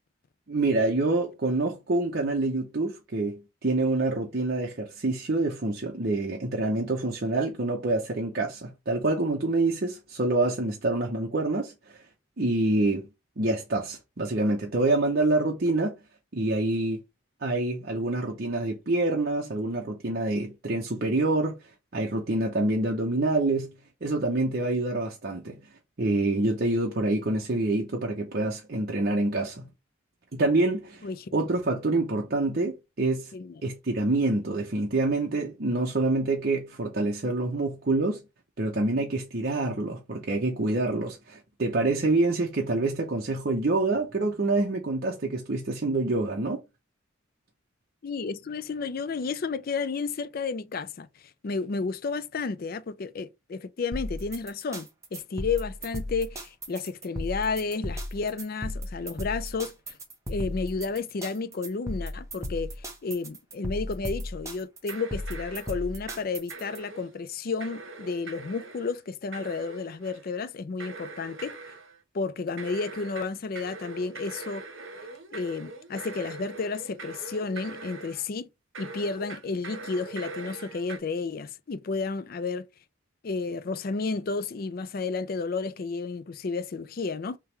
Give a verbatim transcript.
Mira, yo conozco un canal de YouTube que tiene una rutina de ejercicio de función, de entrenamiento funcional que uno puede hacer en casa. Tal cual como tú me dices, solo hacen estar unas mancuernas y ya estás, básicamente. Te voy a mandar la rutina y ahí hay algunas rutinas de piernas, alguna rutina de tren superior, hay rutina también de abdominales. Eso también te va a ayudar bastante. Eh, yo te ayudo por ahí con ese videito para que puedas entrenar en casa. Y también Uy, otro factor importante es genial. Estiramiento. Definitivamente no solamente hay que fortalecer los músculos, pero también hay que estirarlos porque hay que cuidarlos. ¿Te parece bien si es que tal vez te aconsejo el yoga? Creo que una vez me contaste que estuviste haciendo yoga, ¿no? Sí, estuve haciendo yoga y eso me queda bien cerca de mi casa. Me, me gustó bastante, ¿ah? Porque eh, efectivamente tienes razón. Estiré bastante las extremidades, las piernas, o sea, los brazos. Eh, me ayudaba a estirar mi columna porque eh, el médico me ha dicho, yo tengo que estirar la columna para evitar la compresión de los músculos que están alrededor de las vértebras. Es muy importante porque a medida que uno avanza la edad también eso eh, hace que las vértebras se presionen entre sí y pierdan el líquido gelatinoso que hay entre ellas y puedan haber eh, rozamientos y más adelante dolores que lleven inclusive a cirugía, ¿no?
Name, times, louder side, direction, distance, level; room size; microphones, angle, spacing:
voice 1, 0.5-12.0 12.4-13.1 13.4-15.9 16.3-17.0 17.4-21.6 21.9-23.7 24.0-25.6 26.0-29.7 30.3-33.3 33.6-38.2 38.6-46.6, right 2 dB, 50° right, 0.8 m, -26 dB
voice 2, 31.0-31.3 31.9-32.0 33.3-33.6 48.0-51.1 51.4-60.0 60.3-62.7 63.0-71.6 72.1-74.6 75.3-78.5 78.8-82.7 83.2-87.4, left 4 dB, 45° left, 0.4 m, -32 dB
sound 1, 53.9-66.8, left 1 dB, 15° right, 0.9 m, -35 dB
broken toy, 64.9-66.2 66.5-67.2 67.6-68.9 69.3-70.3 70.8-72.0 72.6-78.2 78.7-81.0, right 3 dB, 70° right, 1.1 m, -42 dB
3.6 x 2.9 x 4.4 m
head